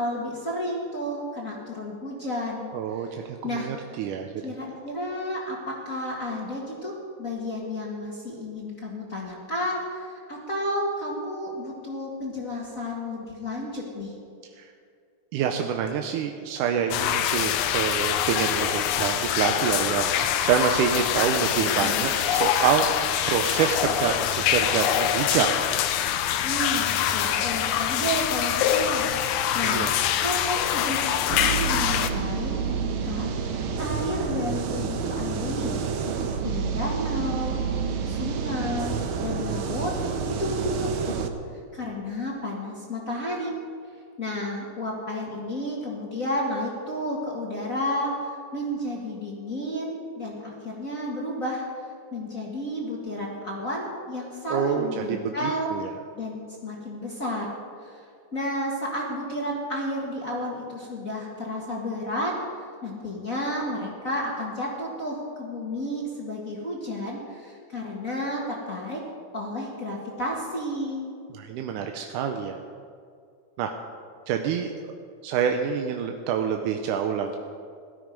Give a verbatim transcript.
lebih sering tuh kena turun hujan. Oh, jadi aku Nah, mengerti ya. Jadi kira-kira apakah ada gitu bagian yang masih ingin kamu tanyakan atau kamu butuh penjelasan lebih lanjut nih? ya sebenarnya sih saya ini masih eh, pengen lebih lanjut lagi ya, ya. Saya masih ingin tahu lebih banyak soal proses kerja pekerjaan hujan. Hmm, ya, enak aja kalau gitu. Nah, Iya. kamu bisa memulai ketika air dari permukaan bumi seperti danau, sungai, dan laut itu menyusut karena panas matahari. Nah, uap air ini kemudian naik tuh ke udara menjadi dingin dan akhirnya berubah menjadi butiran awan yang saling Oh, jadi begitu menempel ya. dan semakin besar. Nah, saat butiran air di awan itu sudah terasa berat, nantinya mereka akan jatuh tuh ke bumi sebagai hujan karena tertarik oleh gravitasi. Nah, ini menarik sekali ya. Nah, jadi saya ini ingin le- tahu lebih jauh lagi.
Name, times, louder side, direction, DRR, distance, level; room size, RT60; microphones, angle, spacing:
voice 1, 0.0-3.7 4.4-6.9 7.2-14.1 21.8-22.1 26.4-36.1 36.4-37.6 38.1-39.9 40.4-41.3 41.7-43.5 44.2-51.7 52.1-55.7 56.2-57.5 57.8-58.0 58.3-69.0 69.3-71.1, left 1 dB, 30° left, -3 dB, 1.8 m, -32 dB
voice 2, 2.7-4.4 14.6-14.7 15.3-22.9 23.2-25.5 29.6-29.9 54.5-55.9 71.3-72.6 73.6-73.7 74.3-74.9 75.2-77.4, right 7 dB, 90° right, 4 dB, 2.3 m, -27 dB
sound 1, 16.9-32.1, left 10 dB, 80° left, 2.1 m, -25 dB
sound 2, 31.3-41.3, right 6 dB, 65° right, 1.3 m, -29 dB
17.0 x 12.5 x 5.3 m, 2.3 s
omnidirectional pair, 3.5 m